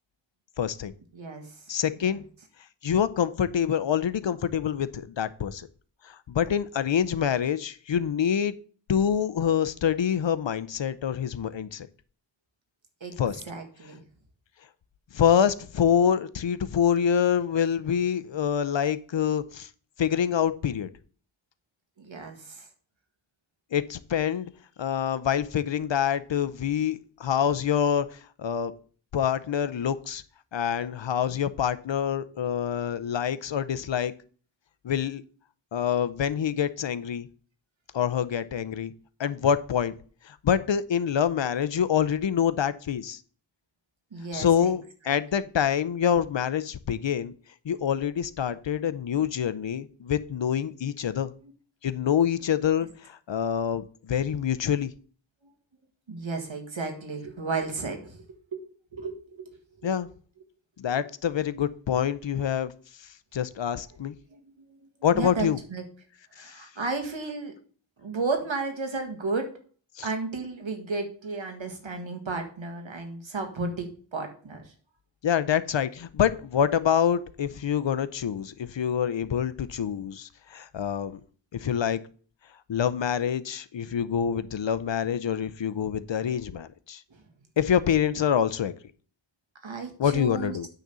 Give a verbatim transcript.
first thing. Yes. Second, you are comfortable, already comfortable with that person. But in arranged marriage you need to uh, study her mindset or his mindset first. Exactly. First four three to four year will be uh, like uh, figuring out period. Yes. It spent uh, while figuring that uh, we how's your uh, partner looks and how's your partner uh, likes or dislike, will uh, when he gets angry or her get angry and what point. But uh, in love marriage you already know that phase. Yes. So at that time your marriage begin, you already started a new journey with knowing each other. You know each other uh, very mutually. Yes, exactly. Well said. Yeah, that's the very good point you have just asked me. What Yeah, about that's you? right. I feel both marriages are good until we get a understanding partner and supporting partner. Yeah, that's right. But what about if you're gonna choose, if you are able to choose, um, if you like love marriage, if you go with the love marriage or if you go with the arranged marriage, if your parents are also agree, I what you gonna choose do?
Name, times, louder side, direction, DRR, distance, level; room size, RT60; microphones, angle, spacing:
voice 1, 0.6-0.9 1.7-2.2 2.8-5.7 6.0-8.5 8.9-11.9 13.2-13.4 15.1-19.7 20.0-20.9 23.7-24.5 24.8-28.7 29.1-30.2 30.5-34.1 34.8-35.2 35.7-37.3 37.9-38.9 39.2-39.9 40.2-43.2 44.3-47.3 47.6-51.3 51.8-54.9 59.8-60.1 60.8-62.7 63.0-64.2 65.0-65.6 66.4-66.6 70.0-70.1 75.2-81.2 81.5-82.0 82.7-87.0 87.6-88.8 90.0-90.7, left 8 dB, 70° left, 14 dB, 0.7 m, -26 dB
voice 2, 13.0-14.0 22.0-22.7 44.1-44.7 45.1-45.2 56.1-58.3 58.5-58.6 58.9-59.5 59.8-59.9 64.3-64.4 65.1-65.8 66.4-67.5 68.0-69.5 70.0-74.6 89.6-90.6, right 3 dB, 80° right, 4 dB, 1.9 m, -33 dB
9.1 x 3.9 x 6.8 m, 0.43 s
wide cardioid pair, 65°, 45 cm